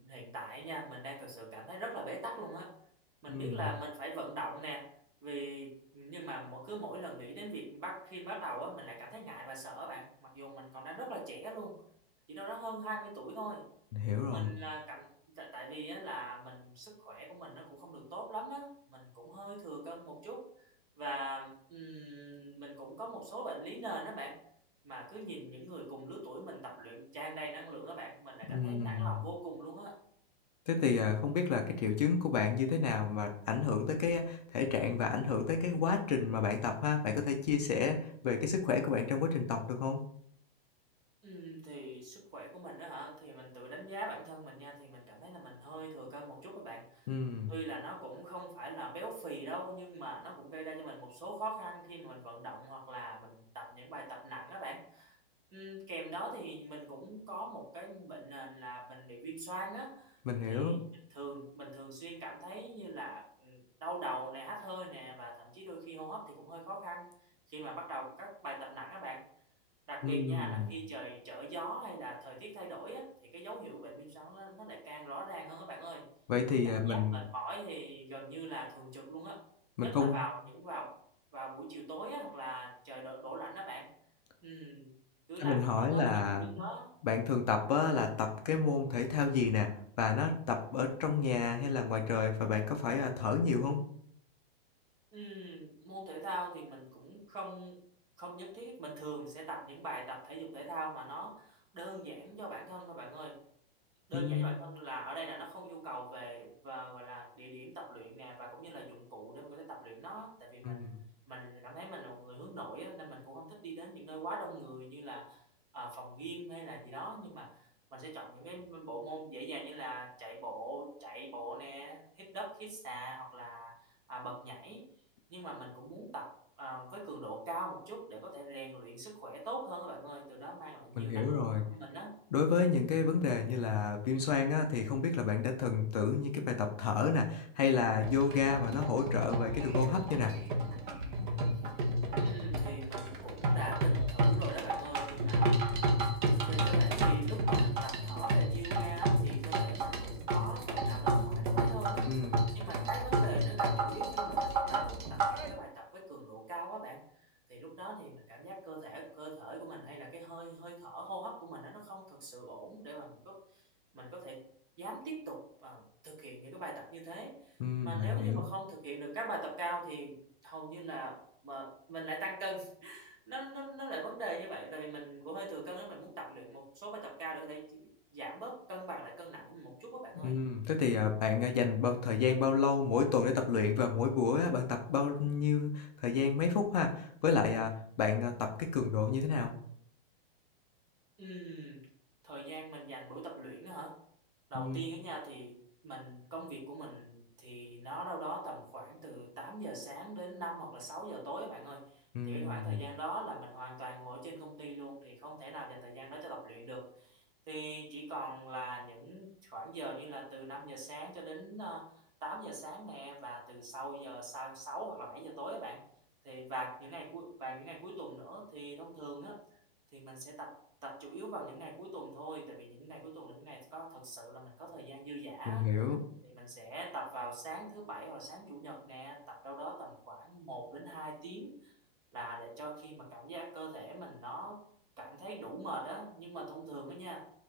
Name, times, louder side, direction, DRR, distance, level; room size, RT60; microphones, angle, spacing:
voice 1, 0.0-2.7 3.2-4.9 5.2-11.7 12.3-13.6 14.3-15.1 15.4-20.4 21.0-24.4 24.8-30.0 41.2-47.1 47.5-55.1 55.5-60.2 60.5-60.8 61.1-67.1 67.5-69.3 69.9-76.0 76.6-79.4 79.8-80.9 81.3-83.9 84.4-84.9 85.3-86.9 95.1-97.8 98.2-103.4 104.1-110.9 111.3-115.4 115.7-124.8 125.3-132.1 142.2-145.8 146.2-163.6 163.9-164.4 164.8-170.2 170.4-180.4 191.2-191.8 192.2-193.9 194.5-195.5 195.8-215.8 216.2-219.4 219.9-220.5 220.8-225.7 226.2-231.7 232.1-234.6 235.0-237.3, right 2 dB, 15° right, -1 dB, 0.6 m, -43 dB
voice 2, 3.3-3.6 13.9-14.5 28.5-29.1 30.7-40.0 47.1-47.5 60.3-60.8 70.0-70.7 76.3-77.2 79.8-80.2 85.4-86.5 87.0-89.7 90.0-93.8 104.1-104.6 110.6-110.9 131.0-131.6 132.3-140.3 152.1-152.5 167.6-168.5 180.2-189.5 194.5-194.8 202.1-202.8 225.5-226.0, left 6 dB, 40° left, 5 dB, 0.5 m, -31 dB
sound 1, 138.0-155.5, right 1 dB, 55° right, 0.8 m, -31 dB
4.7 x 2.5 x 3.3 m, 0.63 s
hypercardioid pair, 160°, 31 cm